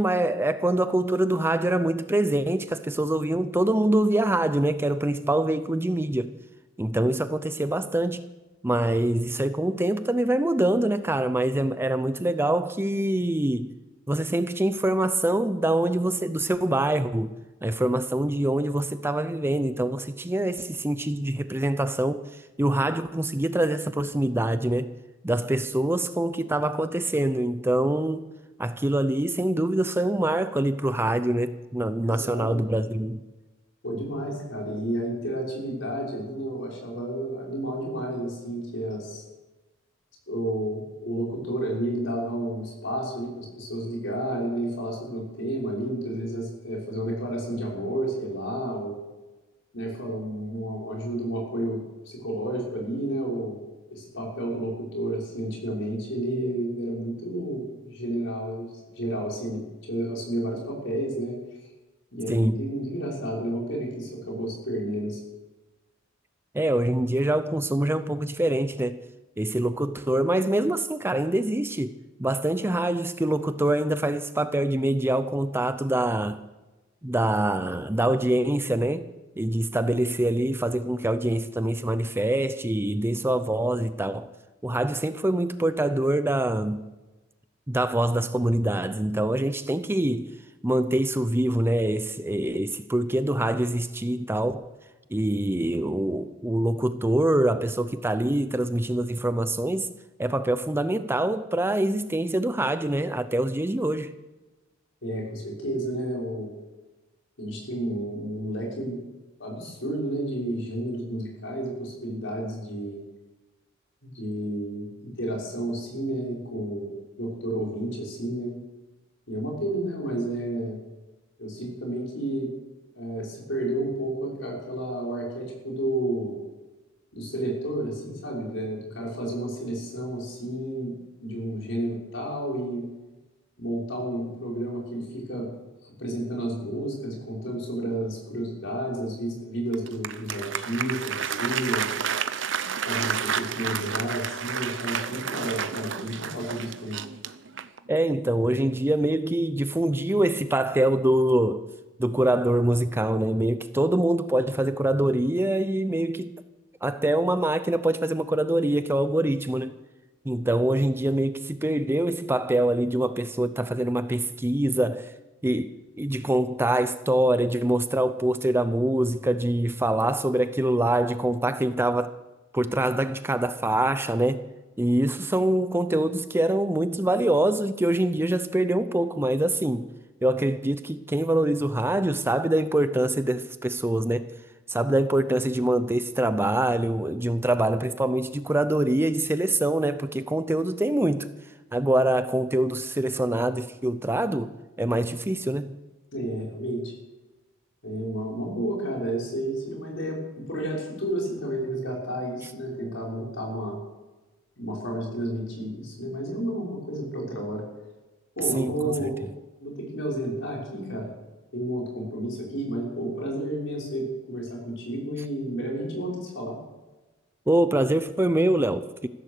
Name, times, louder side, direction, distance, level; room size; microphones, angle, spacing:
voice 1, 0.0-6.3 6.8-8.2 8.6-13.7 14.1-17.3 17.6-22.3 22.6-24.9 25.2-28.2 28.6-33.2 62.3-62.6 66.5-69.0 69.4-71.9 72.2-76.4 77.0-79.1 79.4-84.3 84.6-86.8 87.7-90.3 90.6-94.7 95.1-99.9 100.2-104.1 147.9-151.7 152.0-156.3 156.8-159.7 160.3-165.1 165.4-165.7 166.0-172.1 172.5-174.4 174.8-179.9 180.2-184.2 184.7-191.3 191.7-194.5 194.8-195.7 208.5-209.1 217.5-219.1, right 1 dB, 10° right, 0.6 m, -24 dB
voice 2, 32.0-32.6 33.8-39.2 40.3-49.0 49.7-53.6 53.9-61.4 62.1-65.2 105.0-106.5 107.4-109.0 109.4-113.0 114.0-116.9 117.2-118.5 119.3-120.8 121.4-122.5 122.9-126.4 127.1-132.9 133.6-135.5 136.0-141.9 142.9-147.0 196.1-196.9 197.8-203.8 204.6-207.6 208.4-209.2 209.6-211.1 211.5-216.6, right 1 dB, 75° left, 6.1 m, -31 dB
Applause, 139.7-147.9, right 7 dB, 70° right, 0.8 m, -30 dB
15.0 x 14.0 x 6.7 m
head